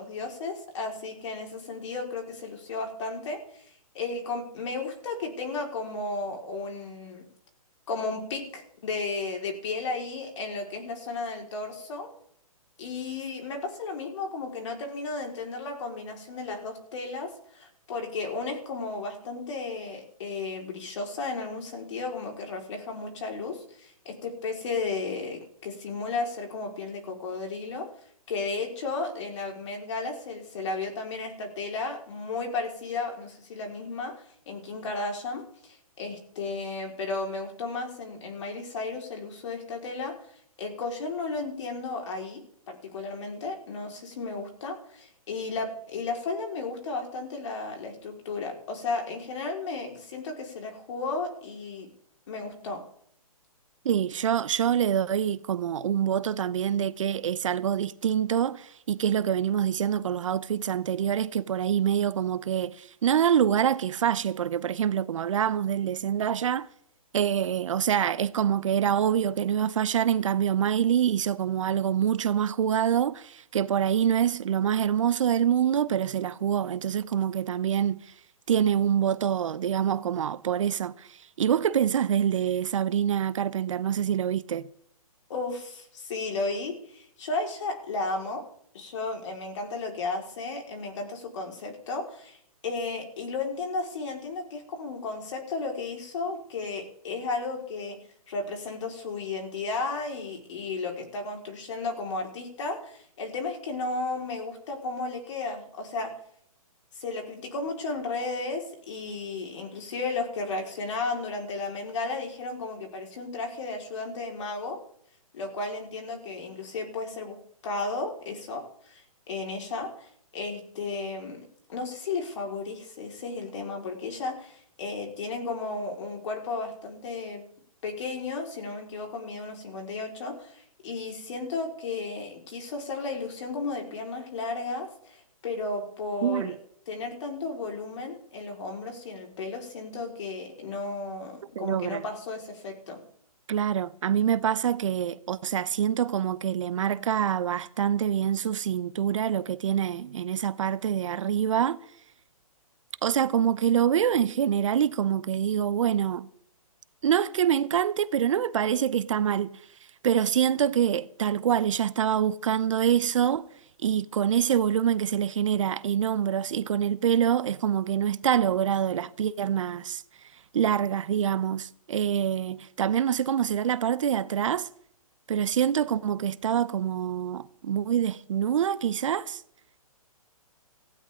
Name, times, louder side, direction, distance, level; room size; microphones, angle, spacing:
voice 1, 0.0-3.6 3.9-7.2 7.9-12.1 12.8-27.9 28.3-34.1 34.5-40.1 40.6-51.9 52.3-52.8 85.3-88.5 88.7-92.4 92.6-98.0 98.3-106.1 107.0-114.8 115.3-117.4 117.6-119.0 119.3-127.4 127.8-136.5 136.9-143.0, left 3 dB, 55° left, 4.5 m, -34 dB
voice 2, 53.8-66.7 67.1-78.0 78.5-81.1 81.4-84.7 136.2-136.6 141.5-142.0 143.5-151.8 153.0-156.3 157.0-159.6 160.0-163.5 163.8-170.0 170.5-174.7 175.3-179.4, right 9 dB, 55° right, 0.8 m, -25 dB
17.5 x 15.5 x 3.7 m
hypercardioid pair, 135°, 19 cm